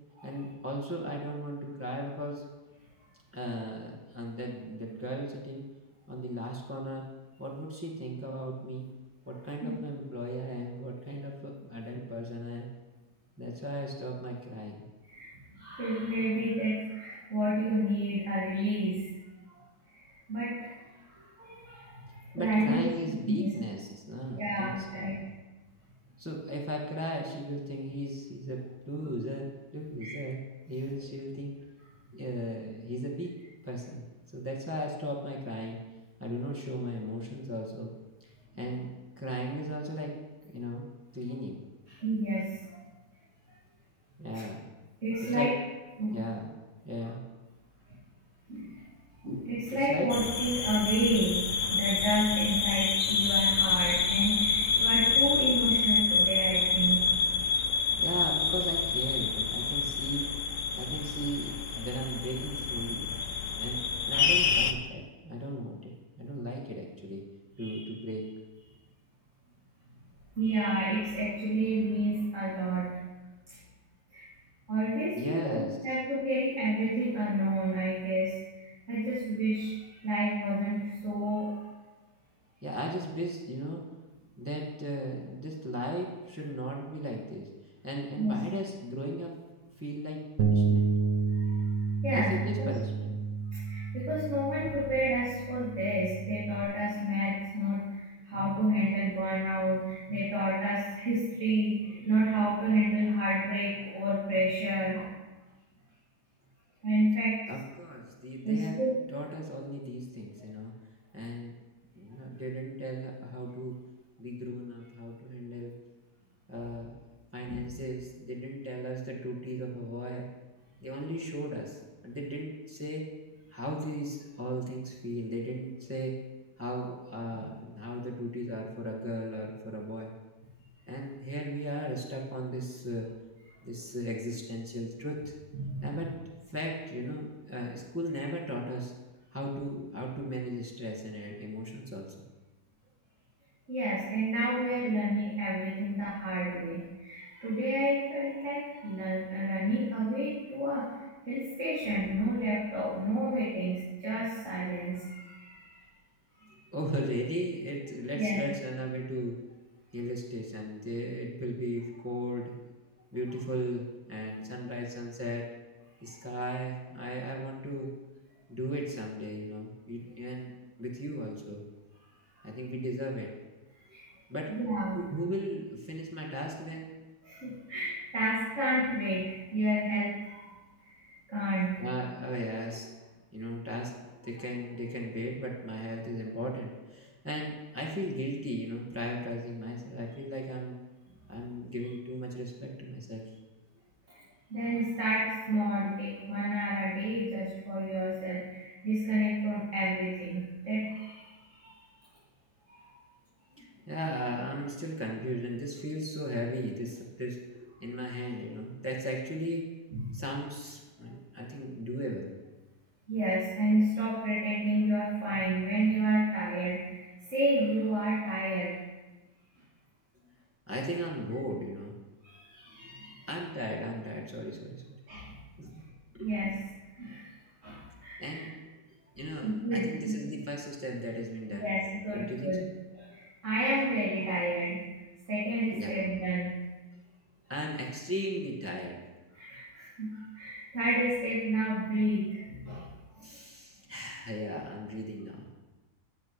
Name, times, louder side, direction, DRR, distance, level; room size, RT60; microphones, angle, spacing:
voice 1, 0.2-2.4 3.3-5.6 6.1-7.1 7.4-8.8 9.3-12.7 13.4-14.8 22.3-25.3 26.2-29.4 29.7-30.4 30.7-31.5 32.1-33.3 33.6-34.0 34.3-35.8 36.2-37.9 38.2-38.3 38.6-40.1 40.4-40.9 41.1-41.6 44.2-44.6 45.2-45.5 46.1-46.5 46.8-47.2 49.9-50.1 58.0-60.2 60.7-63.1 63.6-65.9 66.2-67.2 67.6-68.3 75.1-75.8 82.6-83.8 84.4-87.5 87.8-89.3 89.8-90.9 92.1-93.2 107.5-108.8 109.1-110.7 111.1-111.5 111.9-113.7 114.2-115.8 116.5-117.0 117.3-120.3 120.8-123.1 123.5-126.2 126.6-130.1 130.9-133.1 133.6-135.3 135.8-136.2 136.5-138.9 139.3-142.1 144.8-145.0 145.7-145.9 156.7-159.4 159.9-162.5 163.1-165.5 166.0-167.9 168.5-171.6 172.4-173.4 174.3-174.5 174.9-176.9 181.6-190.7 191.3-193.2 203.5-209.7 210.1-212.3 220.7-222.0 223.3-224.8 225.6-225.8 226.1-226.3 228.2-228.6 229.2-231.7 232.1-232.7 234.2-234.3 235.7-236.0 237.5-239.0 243.2-245.5, equal, 10° right, -3 dB, 1.5 m, -37 dB
voice 2, 15.1-19.0 19.5-19.6 19.9-20.0 20.3-20.7 21.1-23.5 24.4-25.1 30.0-30.2 41.9-42.6 44.3-44.4 45.0-45.5 46.0-46.2 48.5-48.8 49.2-57.1 67.6-67.8 70.4-73.0 73.5-73.6 74.1-74.3 74.7-78.3 78.6-81.5 88.2-88.4 91.4-91.5 92.0-92.7 93.7-105.0 106.8-107.3 108.4-108.9 116.5-116.6 117.5-117.6 127.3-127.4 135.5-136.0 143.7-155.8 156.4-156.5 158.2-158.4 166.0-166.2 173.9-174.0 174.5-175.0 177.2-180.5 181.0-181.8 194.1-194.2 194.5-201.7 202.7-202.8 209.9-210.1 213.1-218.8 222.2-223.3 225.1-225.3 226.2-226.5 226.9-227.3 227.6-228.4 229.4-230.2 231.5-232.6 232.9-234.8 235.3-236.5 239.3-242.9 243.2-243.3, right 1 dB, 45° right, -9 dB, 2.7 m, -30 dB
sound 1, 50.1-64.7, left 6 dB, 80° left, 1.3 m, -28 dB
Bass guitar, 90.4-96.6, right 5 dB, 60° right, 0.9 m, -30 dB
13.5 x 8.4 x 3.2 m, 1.1 s
omnidirectional pair, 1.8 m